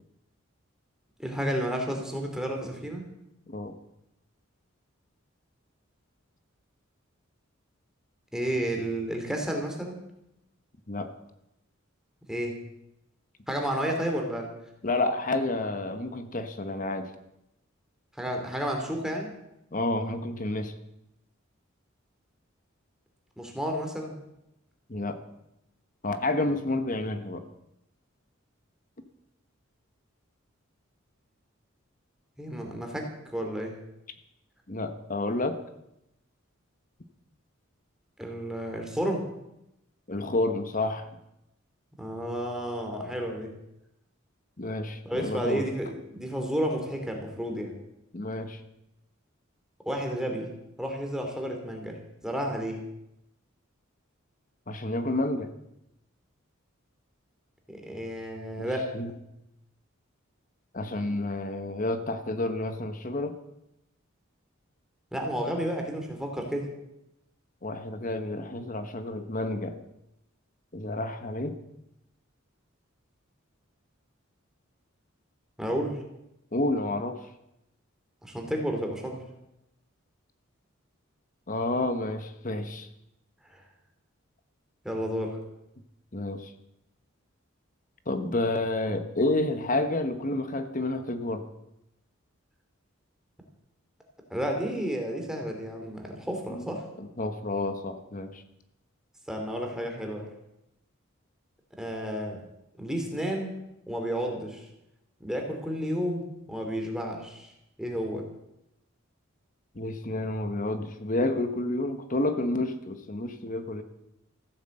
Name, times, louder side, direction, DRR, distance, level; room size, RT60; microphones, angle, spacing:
voice 1, 1.2-3.1 8.3-10.0 12.3-12.5 13.5-14.5 18.2-19.3 23.4-24.1 32.4-33.7 38.2-39.3 42.0-43.5 45.0-47.7 49.8-50.5 50.8-52.8 57.7-58.9 65.1-66.7 75.6-76.0 78.2-79.2 83.5-83.6 84.8-85.4 94.3-96.9 99.3-100.3 101.8-102.4 102.8-103.6 103.9-104.6 105.2-107.5 107.8-108.3, equal, 5° right, 2 dB, 2.7 m, -31 dB
voice 2, 14.8-17.1 19.7-20.7 24.9-25.2 26.0-27.5 34.7-35.6 40.1-41.1 44.6-45.6 48.1-48.6 54.7-55.5 58.6-58.7 58.9-59.1 60.7-63.3 67.6-69.8 70.7-71.6 76.5-77.2 81.5-82.9 86.1-86.5 88.1-91.5 96.5-96.7 97.0-98.4 109.7-113.8, left 2 dB, 40° left, 9 dB, 1.2 m, -30 dB
15.0 x 9.4 x 7.8 m, 0.85 s
head